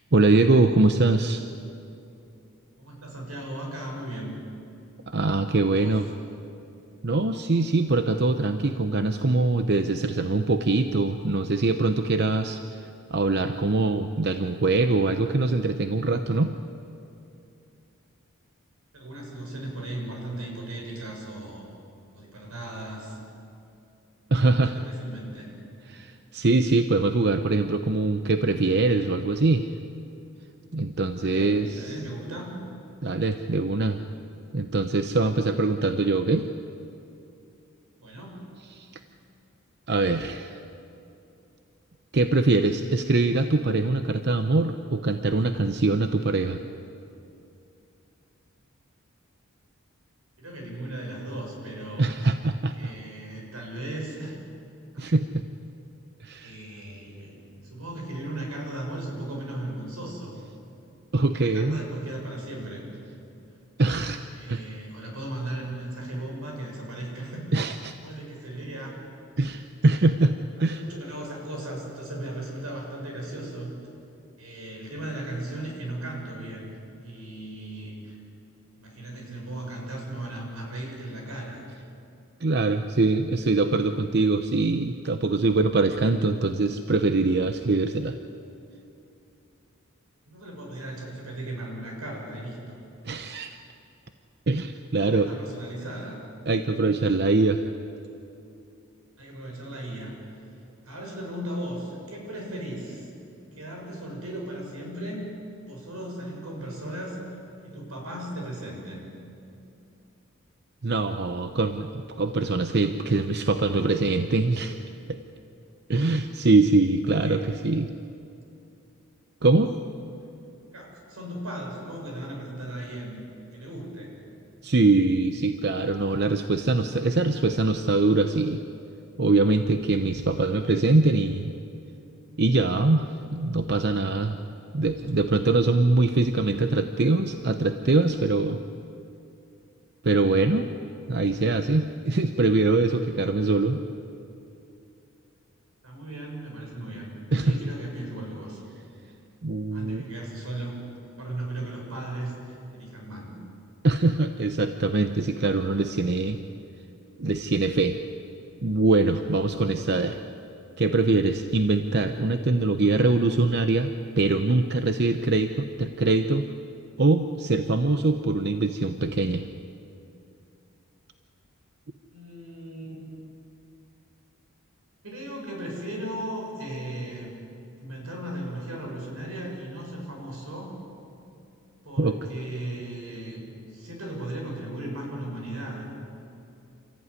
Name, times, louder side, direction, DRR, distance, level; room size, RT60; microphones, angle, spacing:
voice 1, 0.1-1.4 5.1-6.1 7.0-12.8 13.1-16.5 24.3-24.7 25.9-29.7 30.7-31.7 33.0-34.0 34.5-36.5 38.8-38.9 39.9-40.6 42.1-46.6 52.0-52.7 55.0-55.4 56.2-56.6 61.1-61.8 63.8-64.2 64.5-64.6 67.5-67.9 69.4-70.3 70.6-70.8 82.4-88.2 93.0-93.5 94.5-95.3 96.5-97.7 110.8-114.8 115.1-115.2 115.9-117.9 119.4-119.7 124.6-128.6 129.2-131.5 132.4-134.4 134.7-138.6 140.0-140.7 141.1-143.8 147.3-147.4 149.4-150.0 153.8-156.4 157.2-158.0 158.6-160.2 160.8-166.4 167.0-169.5 182.0-182.2, right 3 dB, 50° right, 8 dB, 0.8 m, -23 dB
voice 2, 2.8-4.4 5.7-6.0 18.9-21.7 22.1-23.2 24.7-25.5 31.2-32.5 38.0-38.5 50.4-52.0 52.7-54.3 54.9-55.1 56.4-60.3 61.2-62.8 64.3-67.5 68.0-69.0 70.7-73.7 74.4-76.7 77.0-78.2 78.8-81.6 90.3-92.8 94.9-96.2 99.2-100.1 100.8-103.1 103.5-105.3 105.7-109.1 117.2-117.5 120.7-123.2 123.5-124.1 145.8-148.6 149.7-150.7 151.1-153.4 172.1-173.0 175.0-177.4 177.8-180.7 181.8-183.4 183.7-185.8, right 1 dB, 85° right, 0 dB, 6.6 m, -36 dB
29.5 x 14.5 x 9.8 m, 2.7 s
head